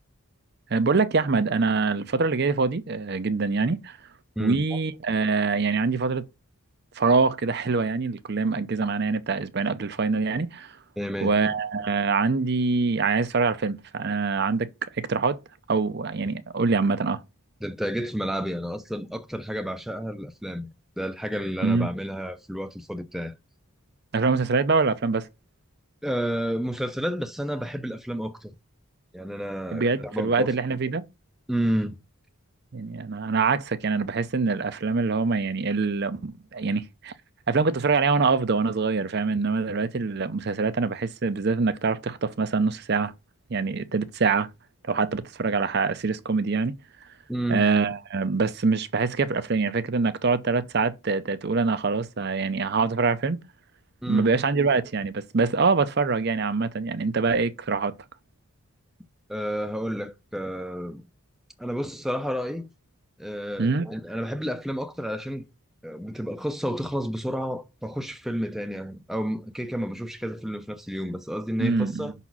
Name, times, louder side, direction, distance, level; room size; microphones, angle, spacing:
voice 1, 0.7-4.0 4.4-6.3 7.0-10.7 11.2-14.7 15.0-15.4 15.7-17.2 21.6-21.9 24.1-25.3 29.7-31.0 32.7-37.1 37.5-43.1 43.5-44.5 44.9-46.8 47.5-53.4 54.1-57.9 63.6-63.9 71.6-72.1, right 4 dB, 45° right, 0.5 m, -24 dB
voice 2, 11.0-11.6 17.6-20.7 21.0-23.3 26.0-28.5 29.1-30.5 31.5-32.0 47.3-47.6 54.0-54.4 59.3-61.0 61.6-62.7 63.2-65.5 65.8-72.1, equal, ahead, 0.5 m, -31 dB
5.8 x 4.1 x 5.9 m
head